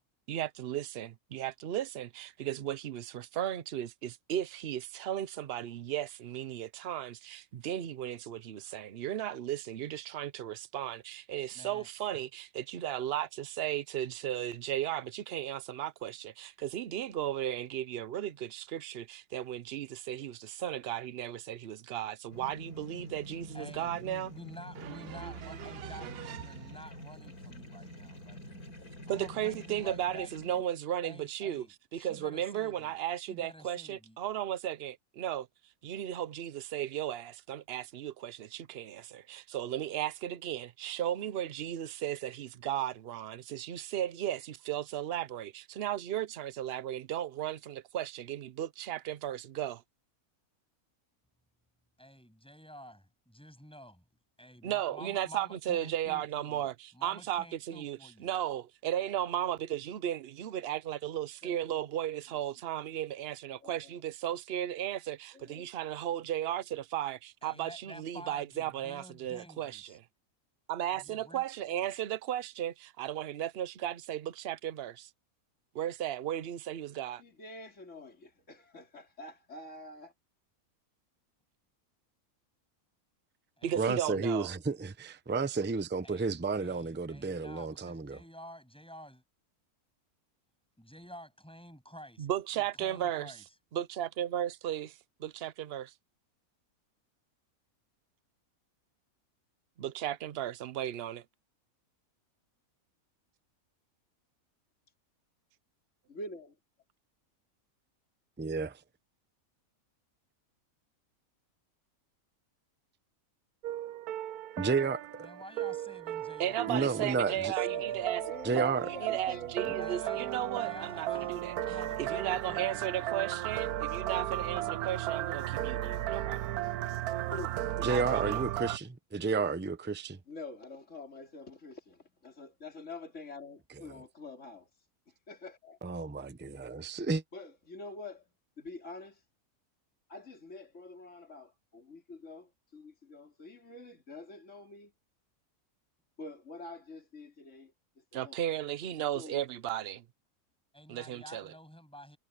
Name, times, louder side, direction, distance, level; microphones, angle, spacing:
voice 1, 0.3-24.3 24.8-26.6 29.1-31.7 31.9-35.5 35.8-49.8 54.6-70.0 70.7-75.1 75.7-77.2 83.6-84.5 92.2-93.3 93.7-95.9 99.8-101.2 116.4-118.2 118.5-121.6 122.0-126.4 127.8-128.4 148.1-150.0 150.9-151.5, right 11 dB, 50° right, 0.8 m, -35 dB
voice 2, 11.5-11.9 23.5-28.6 29.1-30.3 31.0-34.2 52.0-54.1 54.4-58.3 67.4-70.0 70.9-71.4 83.6-83.9 86.0-89.2 90.8-92.3 92.5-93.4 115.2-118.2 119.8-120.4 120.6-121.3 121.6-123.2 150.7-152.2, equal, 5° left, 7.8 m, -50 dB
sound 1, 22.3-30.6, equal, 80° left, 6.3 m, -47 dB
voice 3, 61.4-61.8 62.3-62.4 63.5-63.9 65.3-65.7 77.2-80.1 106.1-106.5 117.7-119.8 127.2-127.5 130.3-135.8 137.3-138.3 138.6-139.3 140.1-144.9 146.2-148.4 149.1-149.4, left 2 dB, 55° left, 3.9 m, -47 dB
voice 4, 83.8-88.2 108.4-108.8 114.6-115.0 116.7-117.5 118.4-118.9 127.8-130.2 135.8-137.2, right 4 dB, 15° right, 0.4 m, -31 dB
sound 2, 113.6-128.8, right 13 dB, 90° right, 1.2 m, -35 dB
omnidirectional pair, 1.5 m